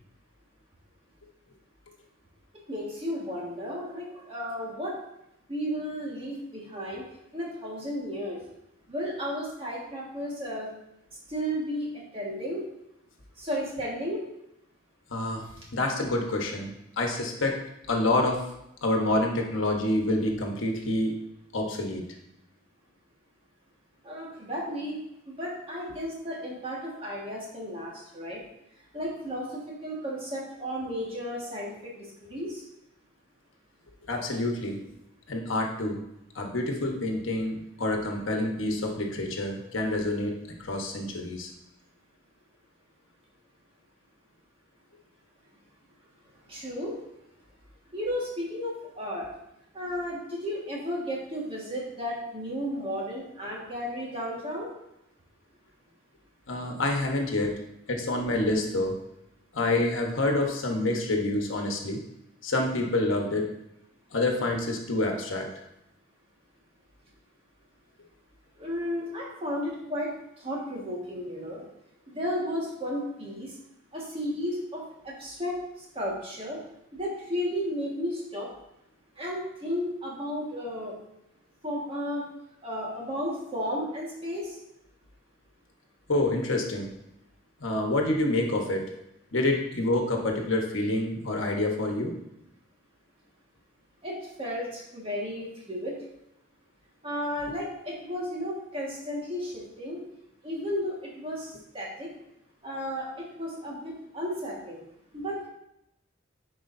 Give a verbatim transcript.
It makes you wonder, like, uh, what we will leave behind in a thousand years. Will our skyscrapers uh, still be attending? Sorry, standing? Uh, that's a good question. I suspect a lot of our modern technology will be completely obsolete. Uh, probably, but I guess the impact of ideas can last, right? Like philosophical concept or major scientific discoveries. Absolutely. And art too. A beautiful painting or a compelling piece of literature can resonate across centuries. True. You know, speaking of art, uh, did you ever get to visit that new modern art gallery downtown? Uh, I haven't yet. It's on my list though. I have heard of some mixed reviews, honestly. Some people loved it, other finds it too abstract. Mm, I found it quite thought provoking, you know. There was one piece, a series of abstract sculpture that really made me stop and think about uh, form, uh, uh, about form and space. Oh, interesting. Uh, what did you make of it? Did it evoke a particular feeling or idea for you? It felt very fluid, uh, like it was, you know, constantly shifting. Even though it was static, uh, it was a bit unsettling. But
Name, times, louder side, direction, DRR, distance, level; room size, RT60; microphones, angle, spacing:
voice 1, 2.7-4.9 5.5-7.0 7.3-8.4 8.9-10.7 11.3-11.9 12.1-12.6 13.4-14.2 24.0-25.0 25.3-28.4 28.9-32.6 46.5-46.9 47.9-49.3 49.7-54.7 68.6-70.1 70.4-71.6 72.1-73.5 73.9-75.6 75.9-76.6 76.9-78.5 79.2-80.9 81.6-82.2 82.6-84.6 94.0-96.0 97.0-100.0 100.4-102.1 102.6-104.8 105.1-105.5, equal, 25° right, -4 dB, 1.7 m, -33 dB
voice 2, 15.1-15.4 15.7-17.6 17.9-18.4 18.8-21.1 21.5-22.0 34.1-34.8 35.3-36.0 36.3-41.5 56.5-57.6 57.9-58.9 59.5-62.0 62.4-63.5 64.1-65.5 86.1-86.9 87.6-88.8 89.3-92.1, left 2 dB, 75° left, 1 dB, 1.2 m, -27 dB
10.0 x 4.7 x 2.7 m, 0.83 s
head